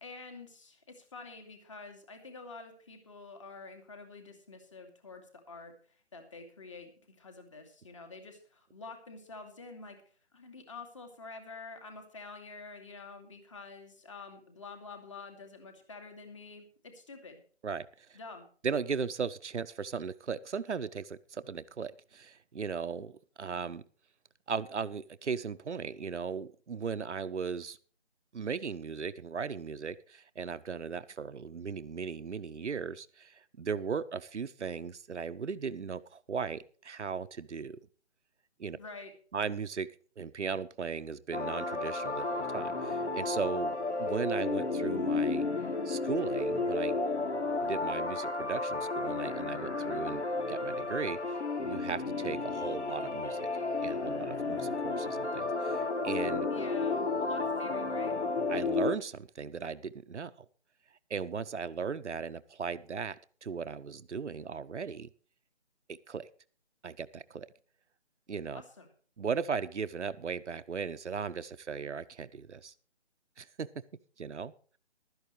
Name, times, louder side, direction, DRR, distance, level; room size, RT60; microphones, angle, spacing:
voice 1, 0.0-5.7 6.1-10.0 10.3-17.4 18.1-18.4 38.7-39.1 56.5-58.1 68.5-68.9, left 3 dB, 25° left, 6 dB, 2.6 m, -48 dB
voice 2, 17.6-18.2 18.6-23.8 24.5-27.8 28.3-37.8 38.6-38.8 39.3-39.9 40.2-45.5 45.8-47.0 47.6-53.4 53.8-56.5 58.5-60.3 61.1-65.1 65.9-66.3 66.8-67.5 68.3-68.6 69.2-72.7 73.4-73.8 74.2-74.5, right 6 dB, 80° right, 13 dB, 1.0 m, -37 dB
sound 1, 41.3-59.0, left 3 dB, 80° left, 2.8 m, -32 dB
15.5 x 12.5 x 3.2 m, 0.41 s
figure-of-eight pair, 170°, 34 cm